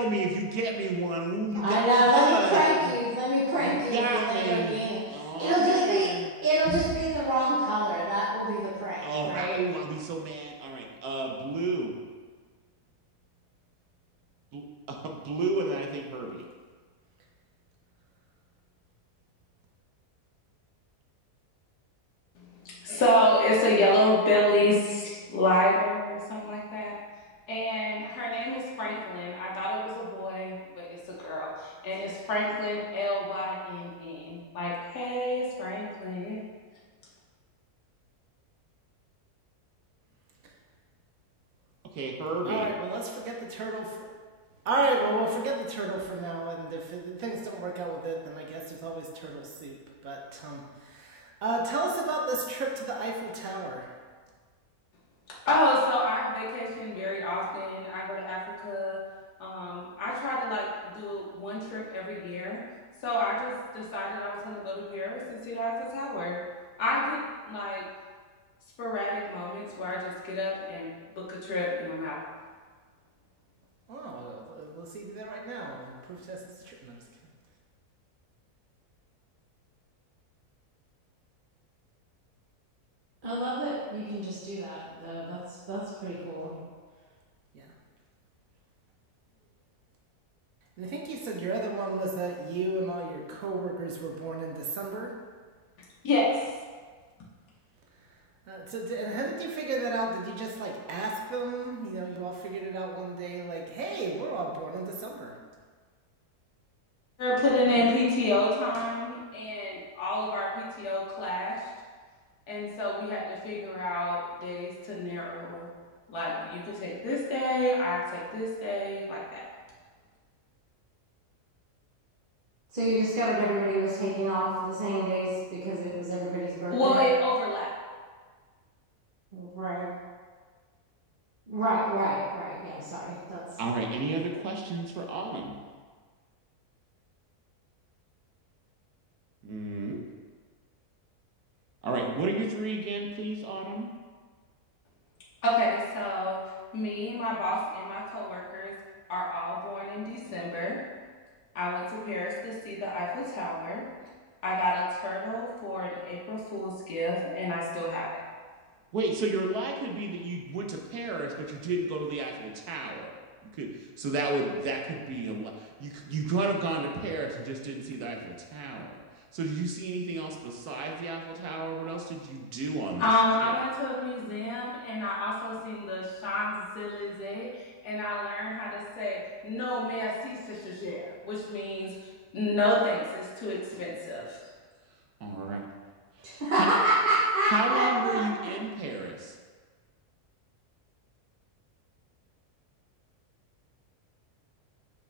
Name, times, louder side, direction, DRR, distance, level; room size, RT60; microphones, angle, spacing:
voice 1, 0.0-2.9 3.6-6.3 9.0-11.9 14.5-16.4 41.9-42.7 133.6-135.6 139.4-140.0 141.8-143.9 158.9-163.1 163.4-169.0 169.3-173.1 173.4-173.5 181.9-182.0 185.2-185.7 186.2-186.7 187.5-189.3, right 2 dB, 80° right, 2 dB, 1.3 m, -32 dB
voice 2, 1.5-6.1 6.4-9.6 83.2-85.4 85.7-86.5 122.7-127.0 129.3-129.9 131.5-133.4 133.8-133.9 186.2-188.5, right 1 dB, 35° right, -8 dB, 1.1 m, -27 dB
voice 3, 22.8-26.9 27.5-36.5 55.5-59.0 59.4-62.6 63.0-66.4 66.8-67.8 68.8-70.9 71.2-72.2 96.0-96.4 107.2-111.6 112.5-115.7 116.1-119.4 126.7-127.7 145.4-146.4 146.7-148.7 149.1-150.8 151.5-153.8 154.4-158.2 171.8-171.9 173.0-181.9 182.3-184.2, left 1 dB, 80° left, -5 dB, 1.6 m, -29 dB
voice 4, 42.4-44.1 44.6-49.8 50.0-53.9 73.9-77.0 87.5-87.7 90.8-95.1 98.5-105.4, right 2 dB, 65° right, 1 dB, 1.3 m, -33 dB
6.8 x 4.8 x 3.3 m, 1.5 s
omnidirectional pair, 1.7 m